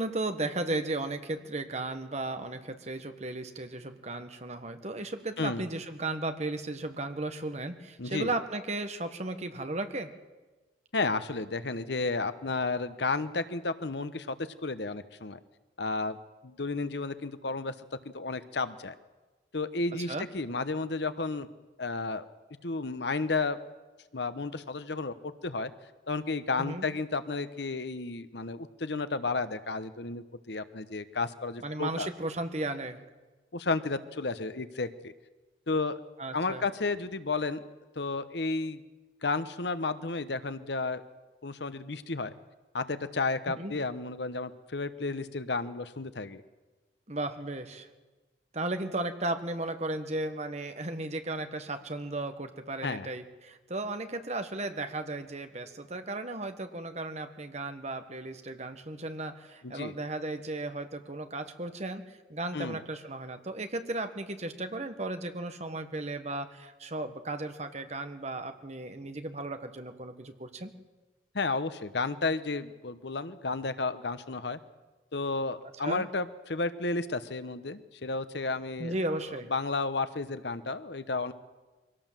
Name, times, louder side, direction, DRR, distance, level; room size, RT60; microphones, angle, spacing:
voice 1, 0.0-10.1 20.1-20.3 26.6-26.8 31.6-33.0 36.2-36.7 43.6-43.7 47.1-47.9 48.5-70.7 75.8-76.1 78.8-79.5, right 2 dB, 35° right, 8 dB, 1.5 m, -35 dB
voice 2, 8.0-8.3 10.9-14.3 14.6-15.4 15.8-16.2 16.4-17.7 18.1-18.9 19.5-21.5 21.8-22.2 22.6-23.6 24.1-25.7 26.1-32.1 33.5-35.1 35.7-36.0 36.3-37.6 38.0-38.8 39.2-41.0 41.4-42.3 42.7-46.4 52.8-53.1 59.6-59.9 62.5-62.8 71.3-74.6 75.1-78.9 79.5-81.3, left 3 dB, 70° left, 12 dB, 1.1 m, -32 dB
23.5 x 17.5 x 7.5 m, 1.2 s
head